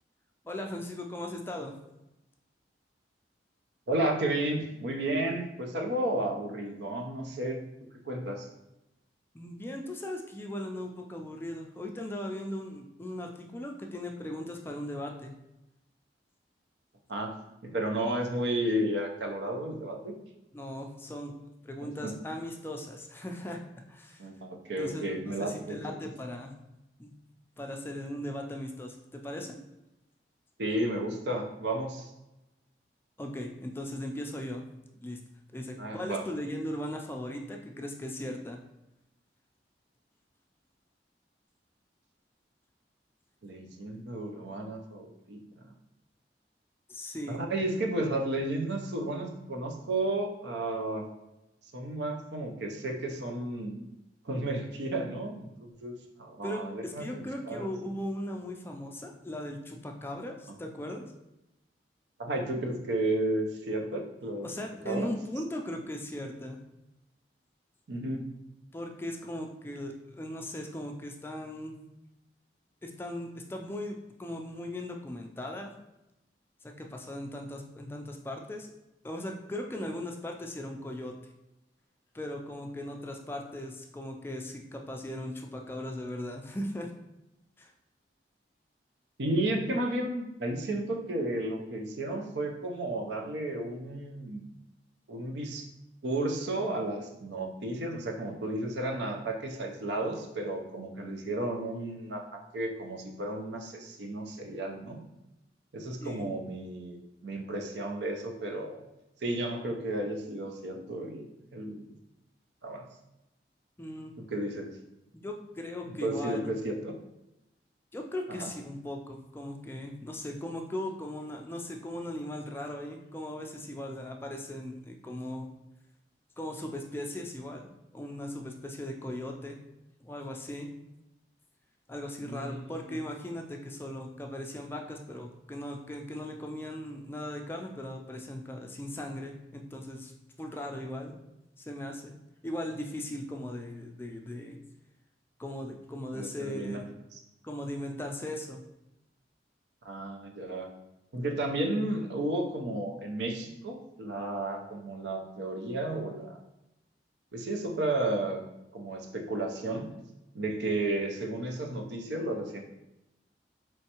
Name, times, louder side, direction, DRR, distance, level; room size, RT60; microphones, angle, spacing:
voice 1, 0.4-1.7 9.3-15.3 20.5-21.3 21.6-23.6 23.9-24.3 24.8-26.5 27.0-27.1 27.6-29.6 33.2-34.6 35.0-35.2 35.5-38.6 46.9-47.4 56.4-61.1 64.4-66.6 68.7-71.8 72.8-75.7 76.6-78.7 79.0-81.1 82.1-86.9 87.6-87.7 106.0-106.3 113.8-114.1 115.1-116.5 117.9-125.5 126.4-129.6 130.0-130.7 131.9-140.1 140.4-141.1 141.6-142.1 142.4-144.6 145.4-146.9 147.4-148.6, left 1 dB, 15° left, 2 dB, 0.3 m, -38 dB
voice 2, 3.9-8.5 17.1-17.3 17.6-20.1 22.0-22.1 24.2-26.0 30.6-32.1 35.8-36.2 43.4-45.4 47.3-51.0 51.7-53.8 54.2-57.7 62.2-64.5 64.8-65.1 67.9-68.2 89.2-94.4 95.1-95.7 96.0-105.0 105.7-108.8 109.2-111.3 111.5-112.0 112.6-112.9 114.3-114.7 115.9-117.0 118.4-118.5 132.2-132.6 132.9-133.0 146.1-146.8 149.8-150.7 151.1-156.4 157.3-158.4 158.7-159.9 160.3-162.6, right 1 dB, 75° right, 3 dB, 0.6 m, -33 dB
4.4 x 3.1 x 2.9 m, 0.92 s
head